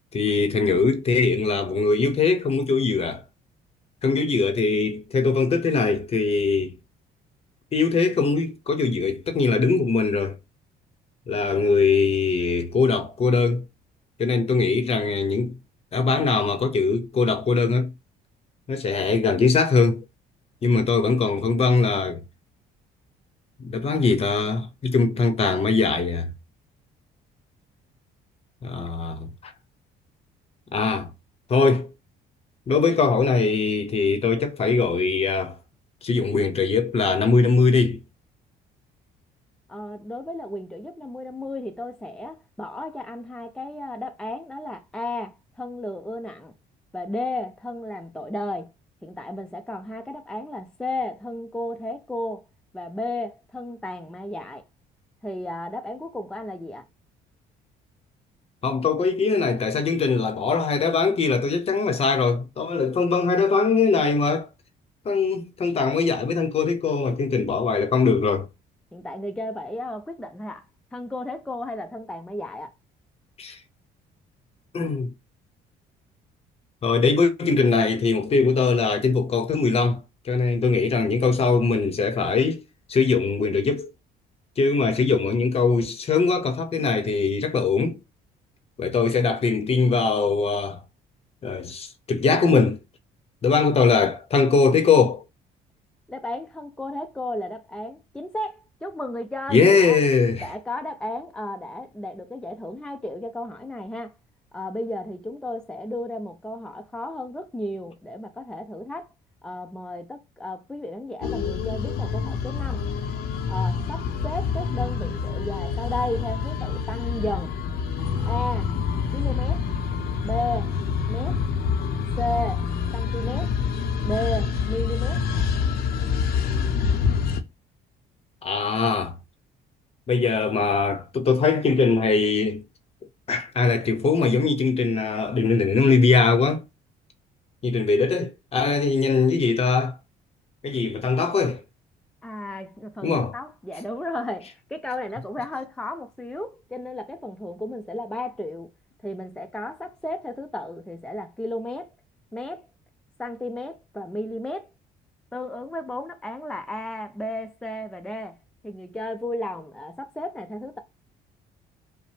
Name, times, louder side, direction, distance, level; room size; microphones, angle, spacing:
voice 1, 0.1-3.2 4.0-6.8 7.7-10.4 11.3-13.6 14.2-15.6 15.9-17.9 18.7-20.0 20.6-22.2 23.6-26.3 28.6-29.5 30.7-31.1 31.5-31.9 32.7-35.6 36.0-38.0 58.6-64.5 65.0-68.5 73.4-73.6 74.7-75.1 76.8-82.6 82.9-83.9 84.6-88.0 88.8-90.8 91.4-92.8 93.4-95.2 99.5-100.5 128.4-129.1 130.1-132.6 133.3-136.6 137.6-139.9 140.6-141.6 143.0-143.3, left 4 dB, 35° left, 0.8 m, -21 dB
voice 2, 39.7-46.5 46.9-48.7 49.0-52.5 52.7-54.6 55.2-56.8 68.9-70.6 70.9-72.7 96.1-100.0 100.4-104.1 104.5-109.1 109.4-112.8 113.5-117.6 118.2-118.7 119.1-119.7 120.2-120.7 121.1-121.4 122.2-122.7 122.9-123.6 124.0-125.3 142.2-148.7 149.0-151.9 152.3-152.7 153.2-154.7 155.3-158.4 158.6-160.8, left 1 dB, 5° left, 0.5 m, -33 dB
sound 1, 111.2-127.4, left 6 dB, 65° left, 0.7 m, -26 dB
5.4 x 2.1 x 3.4 m
cardioid pair, 110°, 17 cm